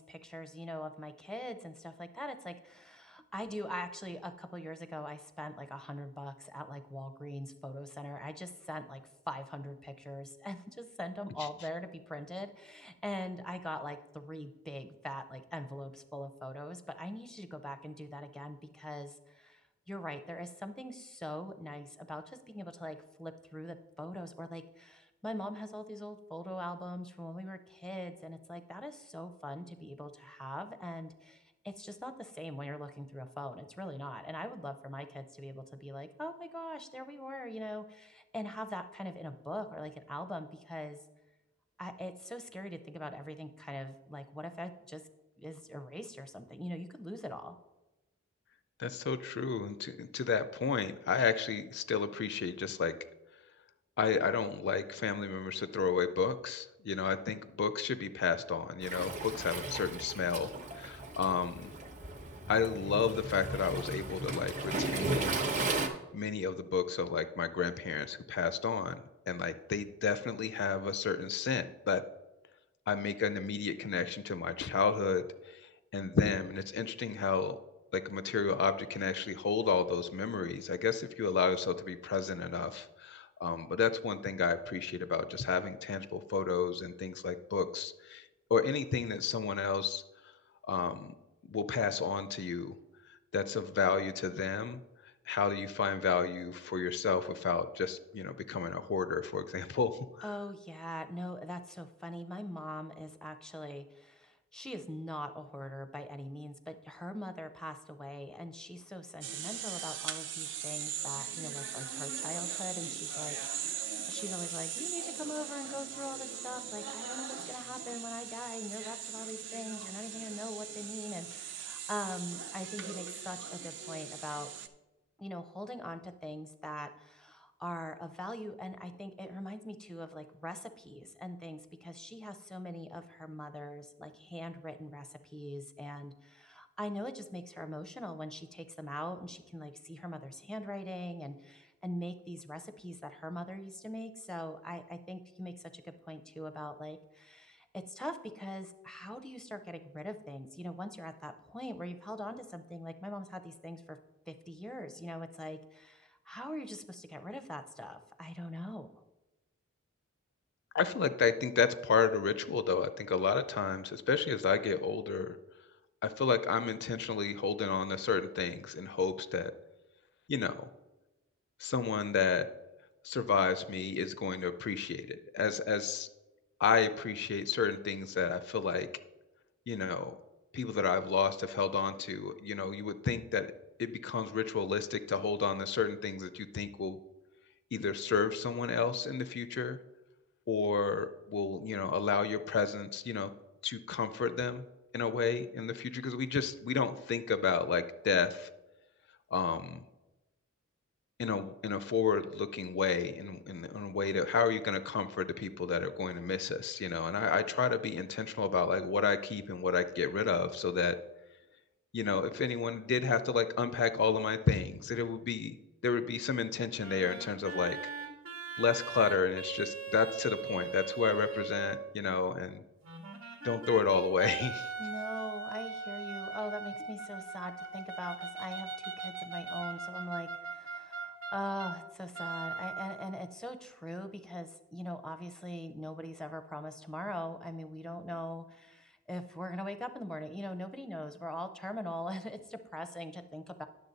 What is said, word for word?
pictures, you know, of my kids and stuff like that. It's like, I do actually, a couple years ago, I spent like a hundred bucks at like Walgreens Photo Center. I just sent like five hundred pictures and just sent them all there to be printed. And I got like three big fat like envelopes full of photos, but I need you to go back and do that again because you're right. There is something so nice about just being able to like flip through the photos, or like my mom has all these old photo albums from when we were kids. And it's like, that is so fun to be able to have. And it's just not the same when you're looking through a phone. It's really not. And I would love for my kids to be able to be like, oh my gosh, there we were, you know, and have that kind of in a book or like an album, because I, it's so scary to think about everything kind of like, what if it just is erased or something? You know, you could lose it all. That's so true. And to to that point, I actually still appreciate just like I I don't like family members to throw away books. You know, I think books should be passed on. You know, books have a certain smell. Um, I love the fact that I was able to like retain many of the books of like my grandparents who passed on, and like they definitely have a certain scent that I make an immediate connection to my childhood and them. And it's interesting how like a material object can actually hold all those memories, I guess, if you allow yourself to be present enough. Um, but that's one thing I appreciate about just having tangible photos and things like books or anything that someone else um, will pass on to you that's of value to them. How do you find value for yourself without just, you know, becoming a hoarder, for example? Oh, yeah. No, that's so funny. My mom is actually, she is not a hoarder by any means, but her mother passed away and she's so sentimental about all of these things that, you know, like from her childhood. And she's like, she's always like, you need to come over and go through all this stuff. Like, I don't know what's going to happen when I die and you're left with all these things. You're not even going to know what they mean. And um, I think you make such a good point about, you know, holding on to things that are of value. And I think it reminds me too of like recipes and things, because she has so many of her mother's like handwritten recipes. And I know it just makes her emotional when she takes them out and she can like see her mother's handwriting and and make these recipes that her mother used to make. So I, I think you make such a good point too about like, it's tough because how do you start getting rid of things? You know, once you're at that point where you've held on to something, like my mom's had these things for fifty years, you know, it's like, how are you just supposed to get rid of that stuff? I don't know. I feel like I think that's part of the ritual, though. I think a lot of times, especially as I get older, I feel like I'm intentionally holding on to certain things in hopes that, you know, someone that survives me is going to appreciate it as as I appreciate certain things that I feel like, you know, people that I've lost have held on to. You know, you would think that it becomes ritualistic to hold on to certain things that you think will either serve someone else in the future or will, you know, allow your presence, you know, to comfort them in a way in the future. Because we just we don't think about like death um in a in a forward looking way, in, in in a way that how are you going to comfort the people that are going to miss us, you know? And I, I try to be intentional about like what I keep and what I get rid of, so that, you know, if anyone did have to like unpack all of my things, that it would be there would be some intention there in terms of like less clutter, and it's just that's to the point. That's who I represent, you know, and don't throw it all away. No, I hear you. Oh, that makes me so sad to think about because I have two kids of my own. So I'm like, oh, it's so sad. I, and, and it's so true because, you know, obviously nobody's ever promised tomorrow. I mean, we don't know if we're going to wake up in the morning. You know, nobody knows. We're all terminal and it's depressing to think about.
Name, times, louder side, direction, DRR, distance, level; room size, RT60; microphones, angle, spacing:
voice 1, 0.0-9.0 9.3-19.6 19.9-41.0 41.8-45.0 45.4-47.6 100.2-124.5 125.2-154.0 154.3-158.9 224.8-243.7, left 1 dB, 5° left, 9 dB, 0.6 m, -43 dB
voice 2, 48.8-52.9 54.0-60.5 60.8-61.7 62.5-65.4 66.1-72.0 72.9-77.6 77.9-88.2 88.5-90.0 90.7-91.1 91.5-92.8 93.3-94.8 95.3-100.3 160.7-165.4 166.0-169.5 170.3-170.7 171.6-172.5 173.0-176.1 176.6-178.9 179.7-180.2 180.5-183.5 183.8-187.0 187.7-189.8 190.5-193.3 193.6-194.6 194.9-198.5 199.3-199.8 201.2-211.0 211.9-215.5 215.8-217.8 218.6-222.6 223.4-224.7, left 6 dB, 55° left, 13 dB, 0.4 m, -31 dB
Waves surf, 58.8-65.9, right 2 dB, 35° right, 1.0 m, -36 dB
sound 1, 109.2-124.7, right 9 dB, 60° right, 0.6 m, -40 dB
sound 2, 216.8-221.9 222.8-231.8 232.1-233.2, right 5 dB, 80° right, 1.5 m, -40 dB
10.0 x 6.8 x 4.0 m, 1.0 s
head